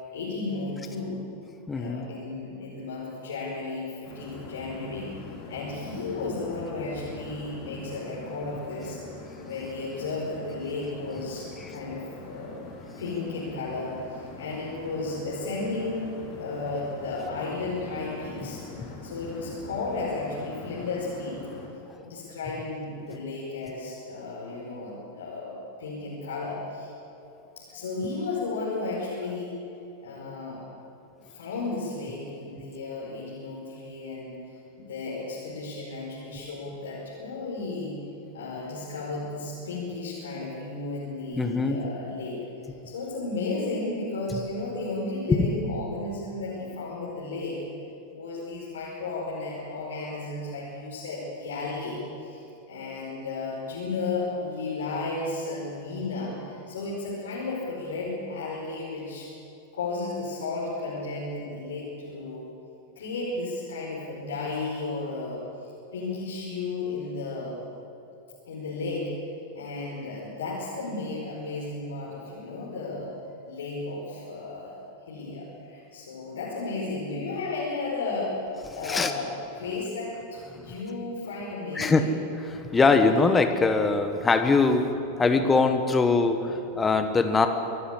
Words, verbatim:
eighteen oh two, uh, Mm-hmm. in in the month of January, fifteenth of January, and he was the one who actually makes a record of this, where he observed that the lake was kind of uh, pink in color, and it was ascending uh, the island high peaks. So it was called as actually Flinders Peak, describing the lake as uh, you know uh, pink in color. So he was the one who actually uh, found this lake in the year eighteen oh three, and the expedition actually showed that you know he uh, discovered this pinkish kind of hue in the Mm-hmm. uh, lake. So it's amazing because you know the only living organism that he found in the lake was these microorganisms, like you said, the algae and uh, Juna Lilis salvina. So it's a kind of a red algae which causes the salt content in the lake to create this kind of a dye or a pinkish hue in the in the lake. And uh, that's the main amazing part of you know the lake of uh, Hillier. So that's amazing. Do you have any other uh, place that you find amazing? Yeah, you know, like, uh, have you have you gone through uh, the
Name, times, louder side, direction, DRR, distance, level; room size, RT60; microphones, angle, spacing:
voice 1, 0.1-1.2 1.7-5.2 5.5-9.0 9.5-12.5 13.0-16.1 16.4-18.6 19.0-21.4 22.0-26.9 27.7-29.5 30.0-30.7 31.3-34.3 34.8-38.0 38.3-42.4 42.8-47.6 48.1-52.4 52.7-59.3 59.7-62.4 62.9-67.6 68.5-69.1 69.5-73.1 73.5-74.7 75.1-78.3 78.7-82.1, left 3 dB, 65° left, -6 dB, 5.1 m, -34 dB
voice 2, 1.7-2.1 11.6-11.7 41.4-41.8 45.3-45.5 78.8-79.1 81.7-82.0 82.5-87.5, left 4 dB, 15° left, 7 dB, 1.5 m, -22 dB
sound 1, 4.0-21.7, left 3 dB, 35° left, 5.0 m, -43 dB
24.5 x 14.5 x 8.5 m, 2.9 s
figure-of-eight pair, 90°, 0 cm